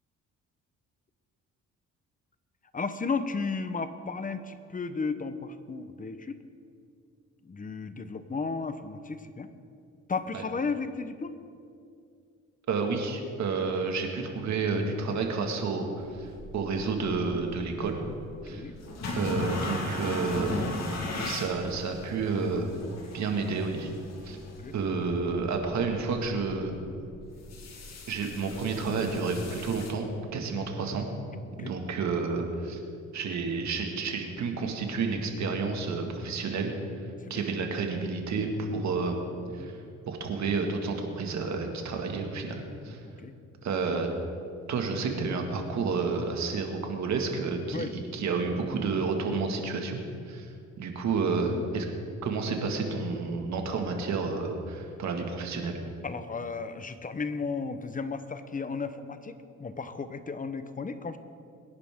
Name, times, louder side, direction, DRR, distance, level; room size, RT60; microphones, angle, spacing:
voice 1, 2.7-6.4 7.4-9.5 10.1-11.4 18.5-18.7 24.6-24.7 31.6-31.7 36.0-36.3 37.3-37.4 39.5-39.7 42.8-42.9 43.2-43.3 47.7-47.9 51.5-51.6 56.0-61.2, left 4 dB, 25° left, 11 dB, 0.9 m, -34 dB
voice 2, 12.7-18.0 18.4-18.6 19.1-20.6 21.2-22.7 23.1-23.9 24.2-24.4 24.7-26.8 28.1-31.1 31.6-32.8 33.1-36.7 37.3-39.2 39.5-39.7 40.1-43.0 43.6-44.1 44.7-50.0 50.3-50.5 50.8-51.9 52.2-55.8, right 4 dB, 65° right, 3 dB, 2.0 m, -30 dB
sound 1, 16.0-29.9, left 2 dB, 60° left, 2.5 m, -38 dB
23.0 x 10.5 x 3.7 m, 2.4 s
cardioid pair, 90°, 30 cm